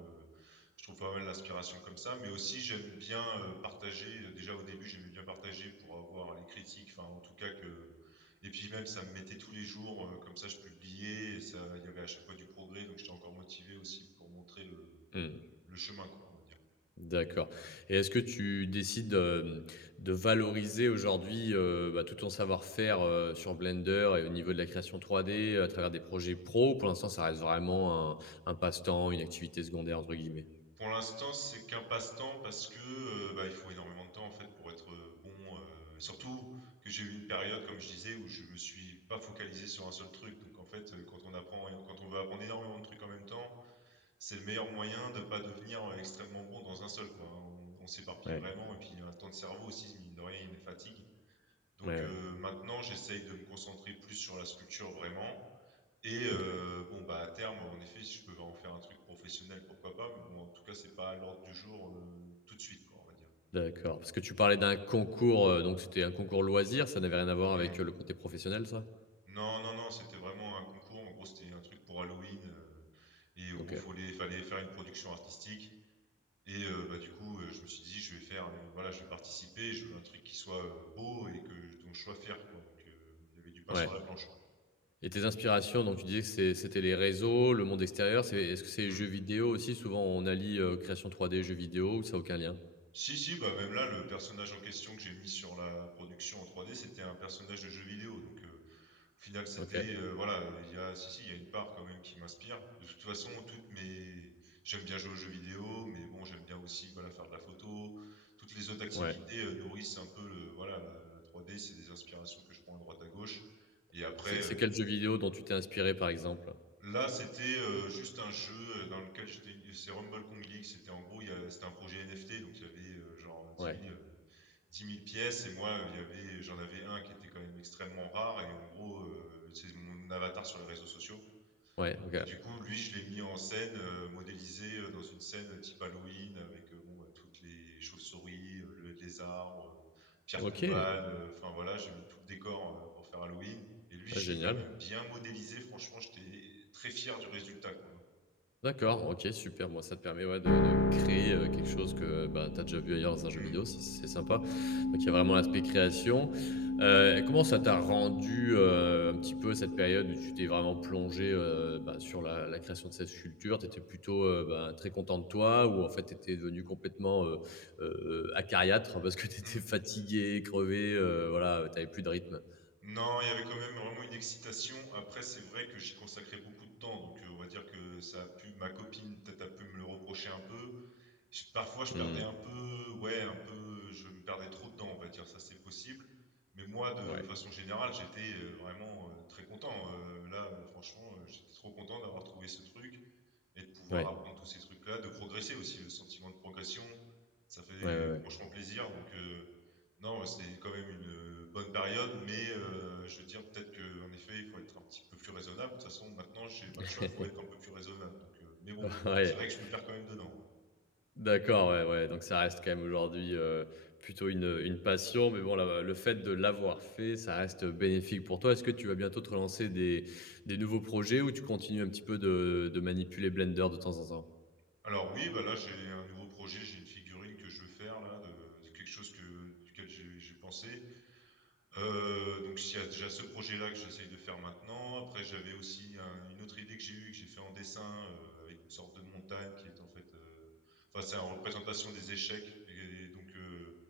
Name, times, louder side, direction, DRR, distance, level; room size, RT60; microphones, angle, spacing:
voice 1, 0.0-15.2 15.7-16.6 30.8-50.9 51.8-55.4 55.7-63.3 67.6-67.8 69.3-75.7 76.4-84.2 88.8-89.0 92.9-113.7 113.9-114.8 116.8-131.2 131.6-131.8 132.2-143.6 143.9-148.0 153.3-153.5 169.4-169.6 172.8-186.0 186.5-192.9 193.5-197.0 197.5-199.4 200.0-204.6 204.9-208.9 209.2-210.4 224.8-239.9 240.1-243.7, right 2 dB, 70° right, 7 dB, 6.0 m, -44 dB
voice 2, 17.0-30.4 48.3-48.4 51.8-52.1 63.5-68.0 68.2-68.8 73.7-73.8 83.7-83.9 85.0-92.6 99.6-99.8 108.9-109.1 114.6-116.6 123.6-123.8 131.8-132.3 140.4-140.8 144.1-144.6 148.6-172.4 181.9-182.2 187.0-187.2 193.9-194.1 197.8-198.2 206.8-207.1 208.8-209.4 211.2-224.2, left 3 dB, 55° left, 9 dB, 1.4 m, -33 dB
sound 1, 150.4-162.8, left 2 dB, 75° left, 1.2 m, -35 dB
29.5 x 20.0 x 9.8 m, 1.4 s
head